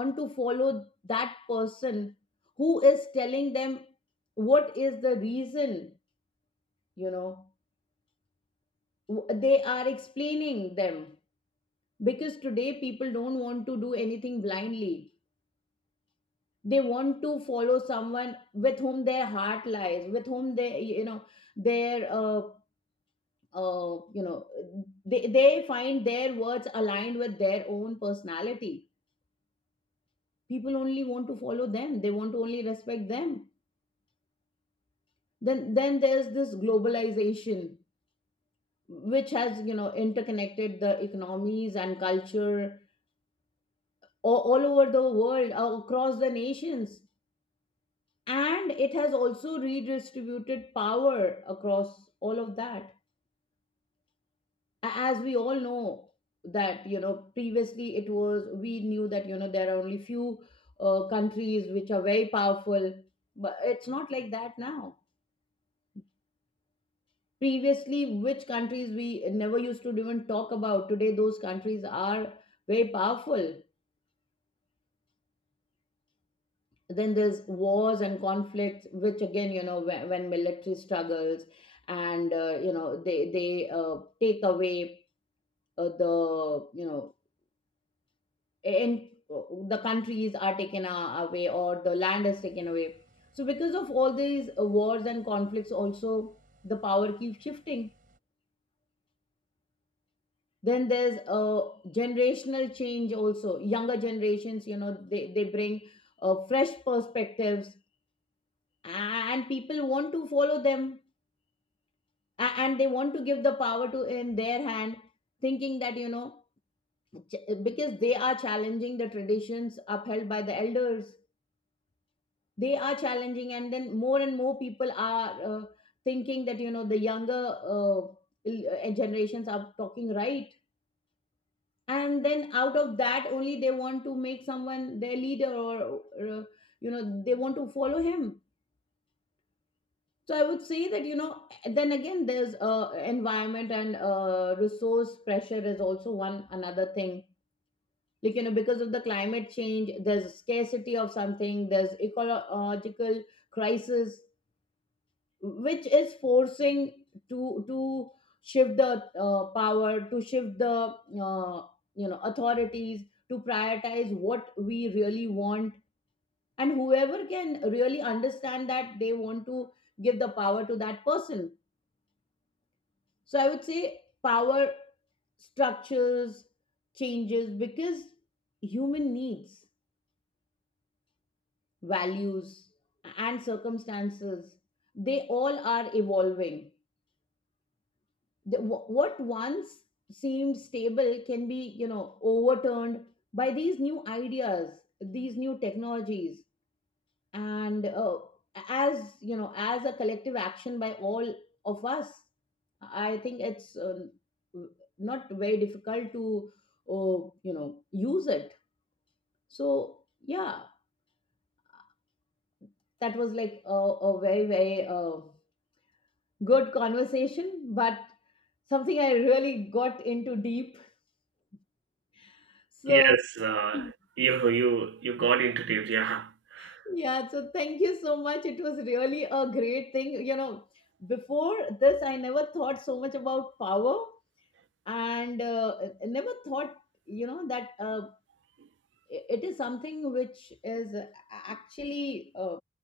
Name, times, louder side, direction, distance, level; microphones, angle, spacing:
voice 1, 0.0-2.1 2.6-3.9 4.4-5.9 7.0-7.4 9.1-11.2 12.0-15.1 16.6-22.6 23.5-28.8 30.5-33.4 35.4-37.8 38.9-42.8 44.2-47.0 48.3-52.9 54.8-56.1 56.4-60.5 60.8-63.0 63.4-64.9 67.4-72.4 72.7-73.6 76.9-85.0 85.8-87.1 88.6-93.0 93.3-96.4 96.6-97.9 100.6-107.7 108.8-111.0 112.4-115.1 115.4-116.4 117.1-121.2 122.6-125.7 126.1-128.1 128.4-130.5 131.9-136.5 136.8-138.4 140.3-147.2 148.2-153.3 153.5-154.2 155.4-157.0 157.3-158.1 158.4-161.7 162.0-163.0 163.3-165.8 166.6-169.7 170.0-171.5 173.3-174.9 175.6-176.4 176.9-178.1 178.6-179.6 181.8-182.7 183.0-184.5 185.0-186.7 188.5-189.8 190.1-193.1 193.3-196.4 197.3-202.2 202.8-204.1 204.5-204.7 205.0-206.5 206.9-208.6 209.5-210.0 210.3-210.7 213.0-215.3 216.4-218.1 218.7-220.9 222.2-222.4 222.8-223.2 223.7-223.9 226.6-230.6 231.0-234.2 234.9-236.8 237.1-238.2 239.1-242.6, left 3 dB, 30° left, 0.5 m, -29 dB
sound 1, 92.2-98.2, right 2 dB, 50° right, 5.8 m, -63 dB
voice 2, 222.9-223.9 224.2-226.8, right 7 dB, 70° right, 0.4 m, -26 dB
head